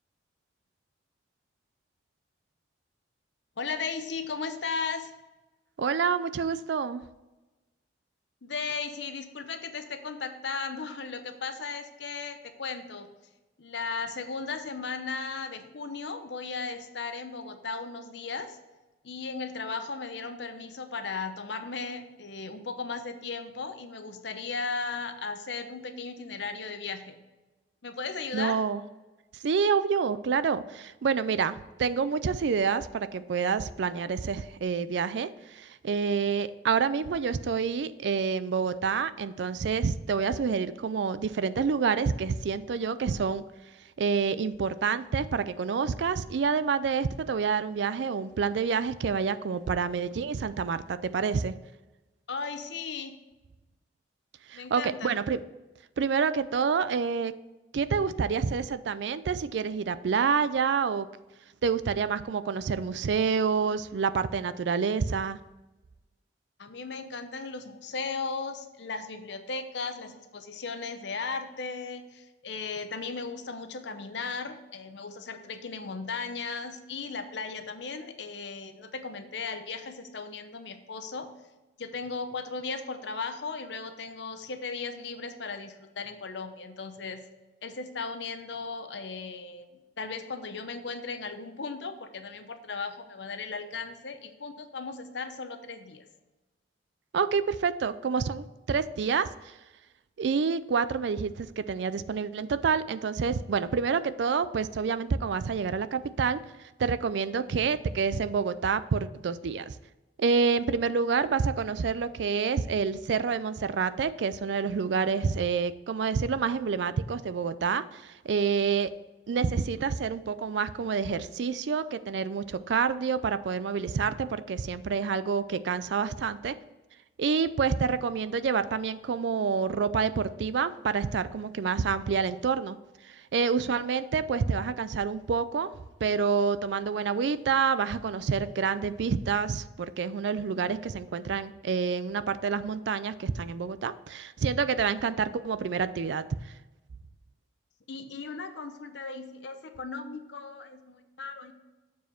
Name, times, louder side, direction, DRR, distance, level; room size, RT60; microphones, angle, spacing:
voice 1, 3.6-5.1 8.4-13.1 13.6-18.6 19.0-27.2 27.8-28.6 52.3-53.2 54.5-55.1 66.6-81.3 81.8-87.3 87.6-96.0 147.9-151.5, left 4 dB, 70° left, 8 dB, 0.7 m, -36 dB
voice 2, 5.8-7.0 28.3-28.8 29.4-43.4 44.0-51.5 54.5-55.4 56.0-57.3 57.7-61.1 61.6-65.4 97.1-99.3 100.2-106.4 106.8-109.8 110.2-118.9 119.3-126.5 127.2-132.8 133.3-135.7 136.0-146.2, right 6 dB, 70° right, 14 dB, 0.4 m, -28 dB
7.1 x 4.8 x 4.4 m, 1.1 s
head